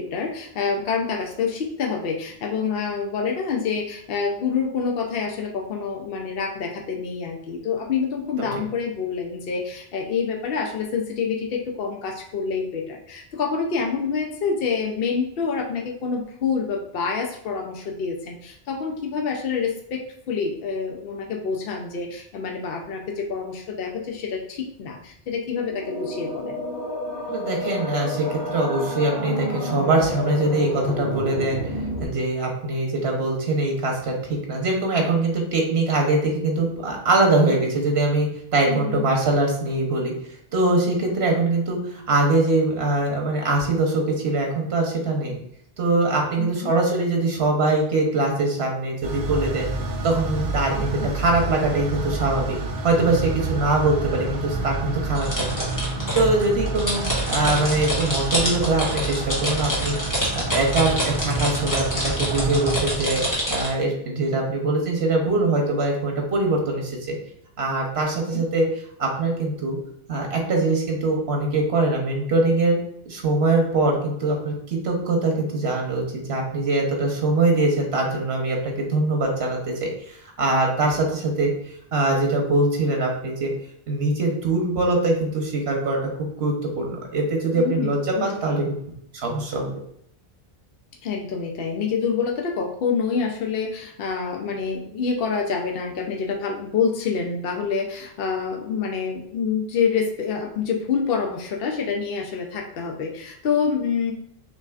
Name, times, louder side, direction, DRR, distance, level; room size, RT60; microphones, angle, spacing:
voice 1, 0.0-26.5 38.6-39.0 46.4-46.7 50.8-51.1 68.3-68.4 87.5-87.9 88.5-88.6 91.0-104.1, left 5 dB, 70° left, 1 dB, 0.8 m, -27 dB
sound 1, 25.6-32.0, left 1 dB, 55° left, 1.5 m, -30 dB
voice 2, 27.3-40.1 40.5-45.4 45.8-49.7 50.0-52.6 52.8-55.6 56.1-57.0 57.3-60.0 60.3-63.2 63.5-67.2 67.6-68.7 69.0-69.8 70.1-72.8 73.0-81.5 81.9-83.5 83.9-88.8 89.1-89.7, right 2 dB, 85° right, 1 dB, 1.2 m, -23 dB
sound 2, 49.0-62.8, right 3 dB, 60° right, 0.7 m, -29 dB
sound 3, 55.1-63.7, equal, 20° left, 1.1 m, -26 dB
6.0 x 2.7 x 2.4 m, 0.70 s
omnidirectional pair, 1.0 m